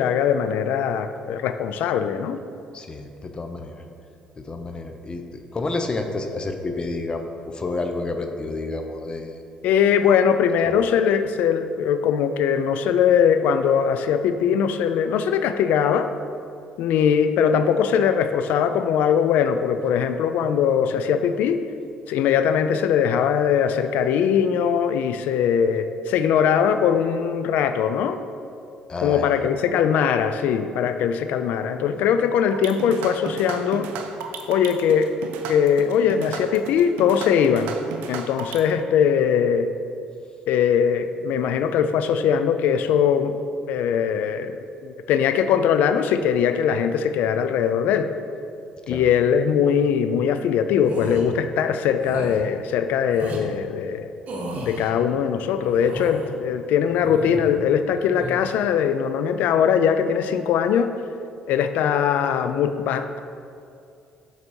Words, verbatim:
haga de manera responsable, ¿no? Sí, de todas maneras. De todas maneras. ¿Y cómo le enseñaste a hacer pipí, digamos? ¿O fue algo que aprendió, digamos, de...? Eh, bueno, primero se le, se, como que no se le, cuando hacía pipí no se le, no se le castigaba, ni, pero tampoco se le reforzaba como algo bueno, porque por ejemplo cuando se hacía pipí, inmediatamente se le dejaba de hacer cariño y se, se ignoraba por un rato, ¿no? Como ah, para que él se calmara, sí, para que él se calmara. Entonces creo que con el tiempo él fue asociando, oye, que, que oye, me hacía pipí, todos se iban. Entonces, este, eh, me imagino que él fue asociando que eso eh, tenía que controlarlo si quería que la gente se quedara alrededor de él. Y él es muy, muy afiliativo, pues le gusta estar cerca de, cerca de, de, de, de cada uno de nosotros. De hecho, él, él tiene una rutina, él, él está aquí en la casa y normalmente ahora ya que tiene cinco años, él está muy, va,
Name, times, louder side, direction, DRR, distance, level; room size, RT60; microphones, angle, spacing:
voice 1, 0.0-2.4 9.6-16.1 16.8-21.6 22.1-28.2 29.0-33.9 34.5-35.1 35.5-37.7 38.1-39.7 40.5-43.4 43.7-48.1 48.9-54.1 54.6-60.9 61.5-63.2, left 8 dB, 75° left, 10 dB, 0.3 m, -21 dB
voice 2, 2.7-3.7 4.4-9.4 10.7-10.8 28.9-29.5 48.9-49.1, left 2 dB, 30° left, 5 dB, 0.6 m, -30 dB
sound 1, 32.5-38.7, right 6 dB, 80° right, 0.5 m, -34 dB
sound 2, 50.8-51.2 52.0-52.4 53.1-53.4 54.3-54.9 55.6-56.3 56.9-57.6 57.9-58.3, right 2 dB, 55° right, 1.1 m, -34 dB
5.3 x 4.0 x 4.6 m, 2.5 s
supercardioid pair, 70°, 3 cm